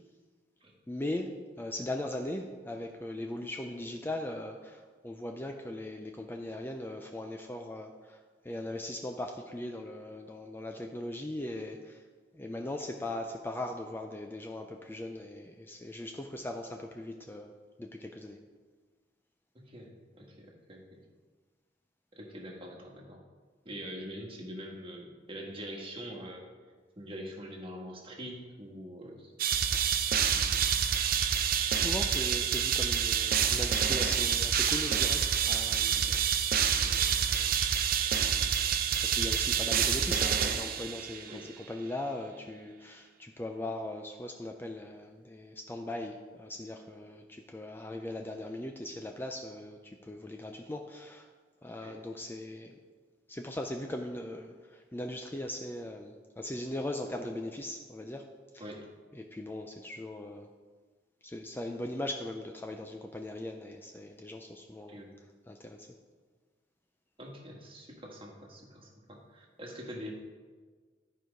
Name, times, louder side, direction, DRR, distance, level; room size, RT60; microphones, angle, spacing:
voice 1, 0.9-8.2 8.4-12.0 12.3-17.5 17.8-18.4 31.6-35.9 36.2-36.5 36.8-37.6 38.1-38.5 39.0-51.3 51.6-52.7 53.3-58.3 58.5-58.7 59.1-60.5 61.2-65.0 65.5-65.9, left 1 dB, 10° left, 3 dB, 0.4 m, -39 dB
voice 2, 19.7-20.8 22.2-23.2 23.6-26.5 27.0-29.3 30.3-30.7 35.9-36.2 41.3-41.5 51.8-51.9 58.6-58.9 64.9-65.1 67.2-70.1, equal, 30° right, -1 dB, 1.5 m, -44 dB
sound 1, 29.4-41.3, right 7 dB, 55° right, 0.6 m, -28 dB
12.0 x 4.6 x 5.1 m, 1.5 s
head